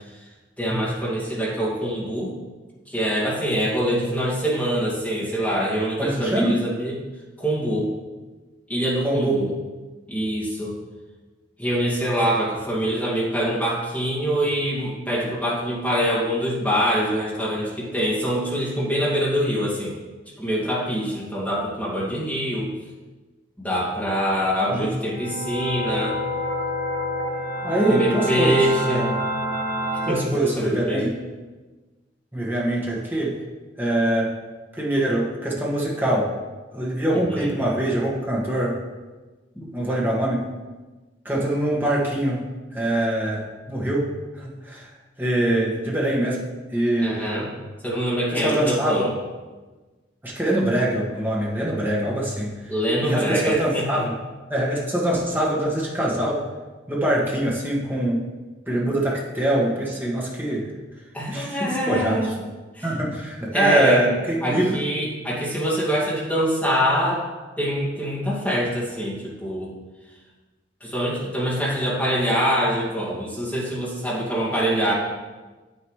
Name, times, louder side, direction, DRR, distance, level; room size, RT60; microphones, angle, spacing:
voice 1, 0.6-2.3 2.9-7.0 7.4-7.9 8.7-9.5 10.1-10.8 11.6-19.9 20.4-22.7 23.6-26.2 27.9-29.1 30.1-31.0 37.1-37.5 39.6-39.7 47.0-47.5 47.8-49.1 52.7-54.0 61.1-62.3 62.7-62.9 63.5-64.1 64.4-67.2 67.6-69.7 70.8-74.9, equal, 10° left, -6 dB, 2.1 m, -24 dB
voice 2, 6.0-6.6 9.0-9.4 24.7-25.0 27.6-29.1 30.0-31.1 32.3-33.4 33.8-34.3 34.7-36.3 36.7-38.8 39.7-40.5 41.2-42.4 42.7-43.4 43.7-44.0 44.3-44.9 45.2-46.4 46.7-47.4 48.3-49.1 50.2-52.5 53.0-54.1 54.5-56.4 56.9-58.2 58.7-60.7 61.3-62.2 62.8-64.1 64.5-64.8, right 1 dB, 10° right, -4 dB, 1.7 m, -23 dB
sound 1, 25.1-30.1, equal, 40° right, 1.4 m, -27 dB
9.1 x 8.3 x 3.2 m, 1.3 s
head